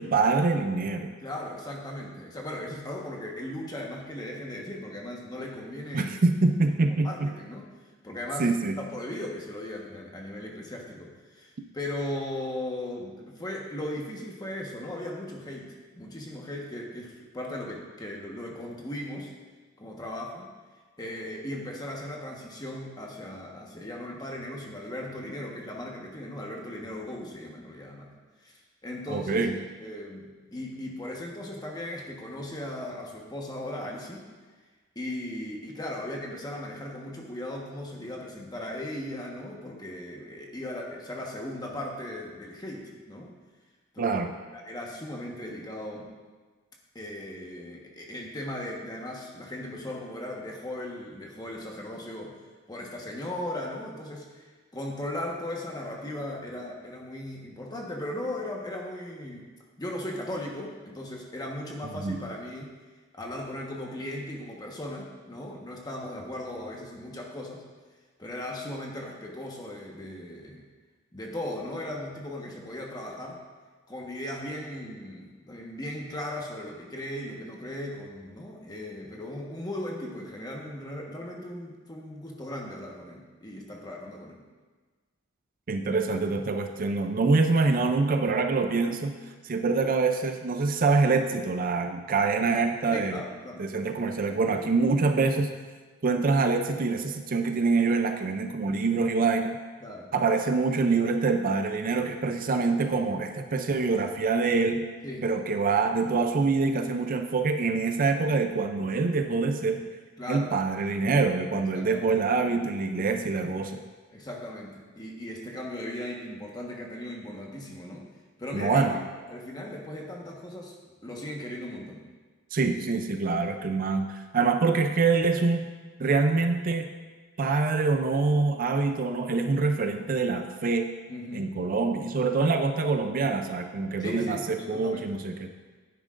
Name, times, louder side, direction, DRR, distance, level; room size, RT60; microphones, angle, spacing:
voice 1, 0.0-1.1 5.9-7.3 8.4-8.8 29.1-29.5 44.0-44.3 62.0-62.2 85.7-89.1 89.4-93.2 93.6-95.5 96.0-99.6 100.1-104.8 105.2-109.8 110.3-113.8 118.5-119.0 122.5-125.7 126.0-126.9 127.4-130.9 131.3-135.5, right 4 dB, 45° right, 6 dB, 0.5 m, -25 dB
voice 2, 1.2-6.1 7.0-7.7 8.0-8.5 8.8-19.3 19.8-20.5 21.0-28.1 28.4-29.4 29.8-34.3 34.9-43.3 43.9-44.1 44.5-46.1 46.9-52.3 52.7-59.5 59.8-62.7 63.1-67.6 68.2-70.6 71.1-73.4 73.9-84.4 92.9-93.7 94.4-94.7 99.8-100.1 105.0-105.3 110.2-110.5 111.7-112.1 114.1-118.1 118.4-118.9 119.3-120.7 121.0-122.0 131.1-131.5 134.0-135.2, left 1 dB, 20° left, -1 dB, 1.3 m, -37 dB
10.0 x 9.9 x 2.5 m, 1.4 s
head